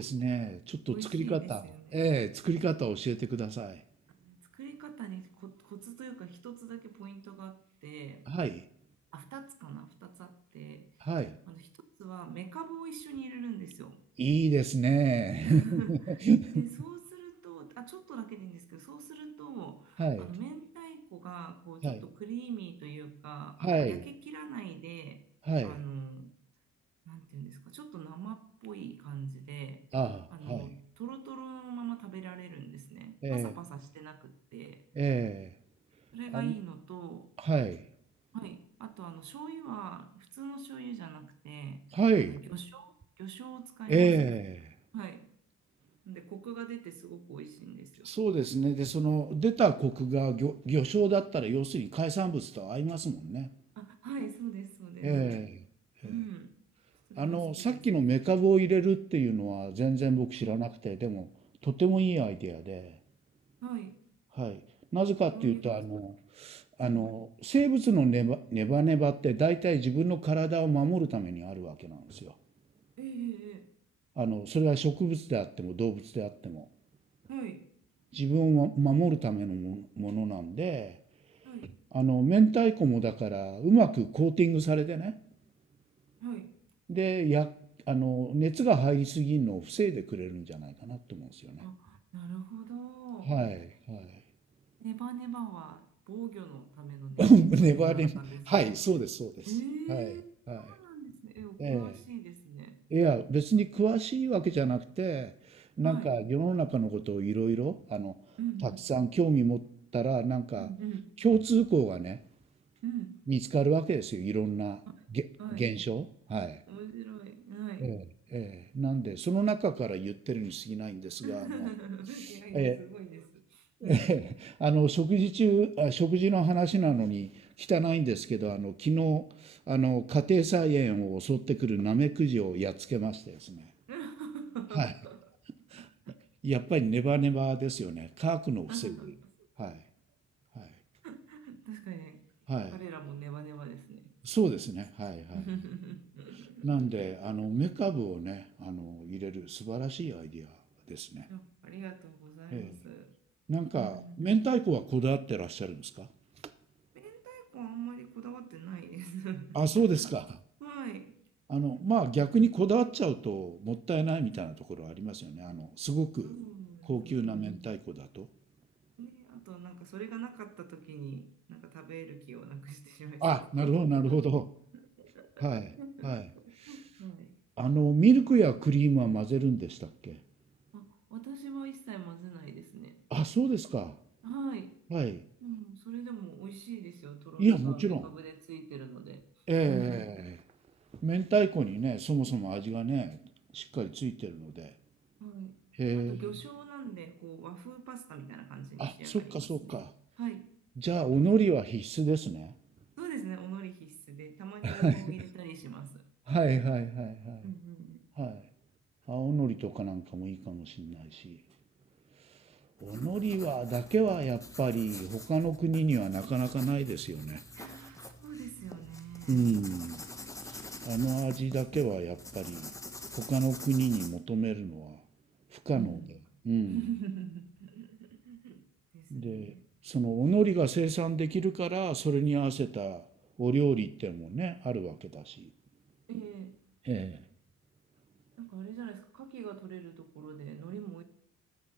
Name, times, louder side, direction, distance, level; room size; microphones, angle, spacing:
voice 1, 0.0-1.6 1.9-3.8 8.3-8.6 11.0-11.3 14.2-16.6 20.0-20.3 21.8-22.0 23.6-24.0 25.5-25.8 29.9-30.7 33.2-33.5 35.0-35.5 36.3-36.5 37.4-37.8 41.9-42.4 43.9-44.7 48.0-53.5 55.0-55.6 56.0-56.1 57.2-61.3 61.6-62.9 64.3-64.6 64.9-72.3 74.2-76.7 78.1-81.0 81.9-85.2 86.9-87.5 87.9-91.6 93.3-94.1 97.2-99.5 99.9-100.1 100.5-100.6 101.6-101.9 102.9-108.2 108.6-109.7 109.9-110.7 111.2-112.2 113.3-114.8 115.1-115.3 115.6-116.6 117.8-118.0 118.3-121.5 122.2-122.8 123.8-133.7 134.7-134.9 135.7-135.9 136.4-139.0 139.6-139.8 140.6-140.7 142.5-142.8 144.2-145.4 146.6-150.5 150.9-151.3 152.5-152.7 153.5-156.1 159.5-160.3 161.5-166.3 166.9-168.3 173.2-174.5 175.4-175.7 176.0-176.2 176.6-176.8 177.6-180.2 183.1-183.9 184.9-185.2 187.4-188.1 189.5-190.2 191.0-193.2 193.5-194.7 195.8-196.2 198.8-199.9 200.8-202.5 204.6-205.0 206.3-207.4 208.2-208.4 209.1-211.4 212.8-217.4 219.3-220.0 220.5-222.7 223.1-225.0 225.5-226.0 226.5-226.8 229.1-229.5 229.8-233.1 233.4-235.5 236.8-237.2, right 5 dB, 20° right, 0.4 m, -29 dB
voice 2, 0.9-2.1 4.2-8.3 9.1-11.7 12.0-14.0 15.4-16.2 16.5-25.2 25.6-26.3 27.1-29.8 30.3-34.8 36.1-37.3 38.3-41.8 42.2-44.1 44.9-45.3 46.0-48.1 53.8-55.5 56.0-56.5 57.1-57.8 60.4-60.6 63.6-64.0 65.3-65.8 66.8-67.0 73.0-73.7 77.3-77.6 81.4-81.7 86.2-86.6 91.6-93.3 94.8-98.8 99.5-100.3 100.6-102.8 105.8-106.1 108.4-108.9 110.5-111.1 112.8-113.2 115.4-115.7 116.7-117.9 121.2-124.1 133.9-135.3 135.8-136.2 138.7-139.3 141.0-142.3 142.7-144.1 145.3-147.1 151.3-153.1 153.7-154.1 156.9-160.1 160.6-161.2 166.2-167.6 169.0-173.2 173.6-174.2 175.0-177.3 180.7-183.0 184.2-184.7 185.4-189.2 189.7-190.0 195.2-195.5 195.9-199.9 200.2-200.5 201.3-201.6 203.0-206.1 207.4-208.0 217.6-219.5 225.7-226.1 226.7-228.6 228.9-229.7 236.1-236.5 238.4-241.0, right 9 dB, 70° right, 1.2 m, -42 dB
sound 1, 212.8-224.1, left 1 dB, 10° left, 1.4 m, -46 dB
13.0 x 6.5 x 5.6 m
cardioid pair, 90°, 30 cm